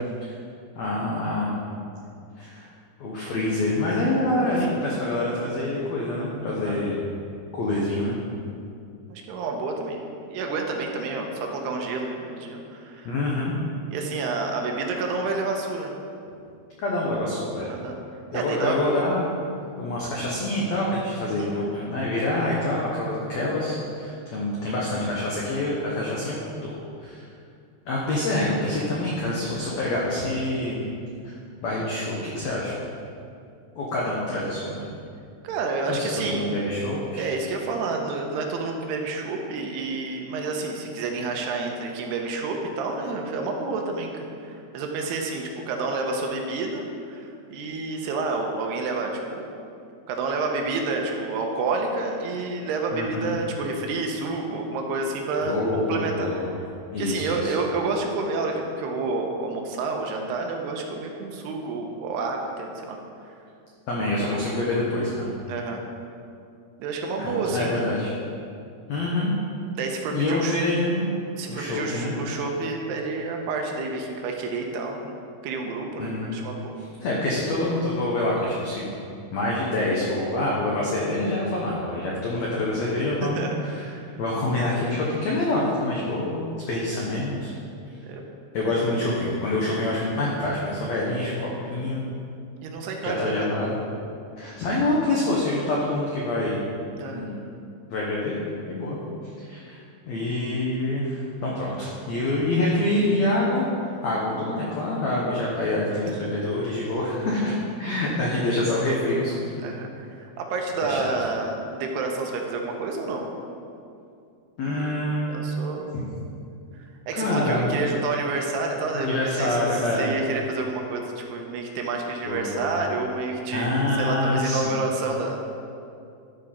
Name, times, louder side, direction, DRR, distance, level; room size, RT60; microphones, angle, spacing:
voice 1, 0.8-1.6 2.4-2.7 3.0-7.1 7.5-8.2 13.0-13.6 16.8-17.7 18.3-19.2 19.8-27.2 27.8-30.8 31.2-31.3 31.6-32.7 33.7-34.9 35.9-37.2 52.9-53.3 55.4-56.5 56.9-57.5 63.9-65.3 67.2-68.1 68.9-69.3 70.1-71.1 71.5-72.2 76.0-76.3 77.0-78.9 79.3-83.9 84.2-87.5 88.5-92.0 93.0-93.8 94.4-96.6 97.0-97.3 97.9-98.4 98.7-99.0 99.5-99.8 100.0-103.6 104.0-107.5 107.8-109.7 110.8-111.1 114.6-115.5 115.9-116.0 117.2-117.7 118.9-120.1 122.3-122.7 123.5-124.8, left 1 dB, 80° left, -4 dB, 1.5 m, -26 dB
voice 2, 9.1-10.0 10.3-13.1 13.9-15.9 17.7-18.0 18.3-18.8 21.3-21.5 35.4-36.5 37.2-49.6 50.1-56.5 57.0-63.0 65.5-65.8 66.8-67.8 69.8-70.6 71.4-75.1 75.4-76.8 83.2-83.6 83.8-84.2 88.0-88.2 88.7-89.0 92.6-93.5 97.0-97.3 109.6-113.3 115.3-115.9 117.1-125.4, right 3 dB, 85° right, 2 dB, 2.9 m, -29 dB
12.5 x 5.3 x 4.3 m, 2.5 s
omnidirectional pair, 4.6 m